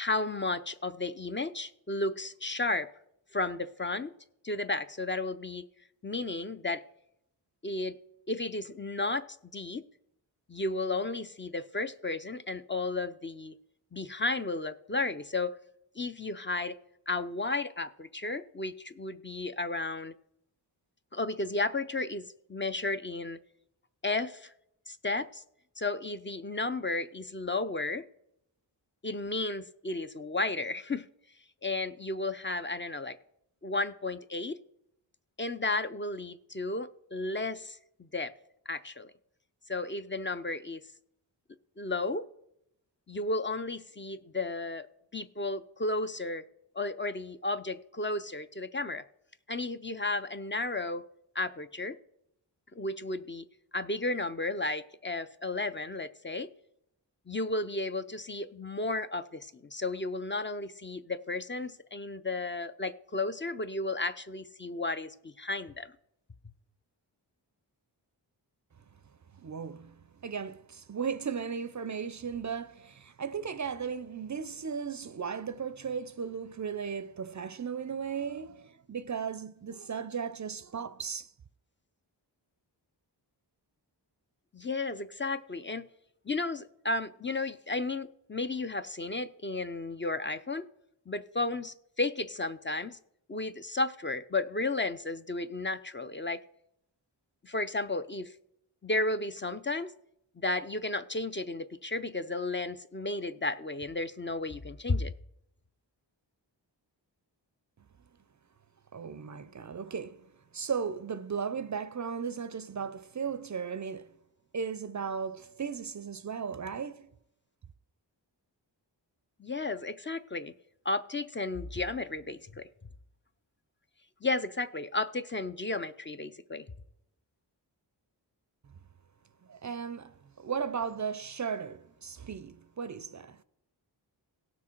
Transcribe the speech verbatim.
how much of the image looks sharp from the front to the back. So that will be meaning that it if it is not deep, you will only see the first person and all of the behind will look blurry. So if you hide a wide aperture, which would be around, oh, because the aperture is measured in F steps. So if the number is lower, it means it is wider. And you will have, I don't know, like one point eight. And that will lead to less depth, actually. So if the number is low, you will only see the people closer or, or the object closer to the camera. And if you have a narrow aperture, which would be a bigger number like F eleven, let's say, you will be able to see more of the scene. So you will not only see the persons in the like closer, but you will actually see what is behind them. Whoa. Again, it's way too many information, but I think I get. I mean, this is why the portraits will look really professional in a way, because the subject just pops. Yes, exactly. And you know, s- um, you know, I mean, maybe you have seen it in your iPhone, but phones fake it sometimes with software, but real lenses do it naturally. Like, for example, if there will be sometimes that you cannot change it in the picture because the lens made it that way and there's no way you can change it. Oh my god. Okay. So the blurry background is not just about the filter. I mean, it is about physicists as well, right? Yes, exactly. Optics and geometry, basically. Yes, exactly. Optics and geometry, basically. And what about the shutter speed? What is that?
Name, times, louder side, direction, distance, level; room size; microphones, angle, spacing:
voice 1, 0.0-2.9 3.3-4.1 4.4-5.6 6.0-6.8 7.6-7.9 8.3-9.3 9.5-9.8 10.5-13.5 13.9-15.6 16.0-16.8 17.1-20.1 21.1-23.4 24.0-24.5 24.9-25.4 25.8-28.0 29.0-31.1 31.6-33.2 33.6-34.6 35.4-38.3 38.7-39.1 39.7-40.8 41.8-42.2 43.1-44.9 45.1-46.4 46.7-49.0 49.5-51.0 51.3-51.9 52.7-53.4 53.7-56.5 57.3-65.9 84.5-85.9 86.3-90.6 91.1-93.0 93.3-96.4 97.4-98.3 98.8-99.9 100.4-105.1 119.4-120.5 120.8-122.7 124.2-126.7, left 2 dB, 25° left, 0.5 m, -33 dB
voice 2, 69.3-81.3 108.9-114.2 114.5-117.1 129.4-133.4, right 6 dB, 40° right, 0.5 m, -36 dB
17.0 x 6.1 x 4.4 m
wide cardioid pair, 70°, 44 cm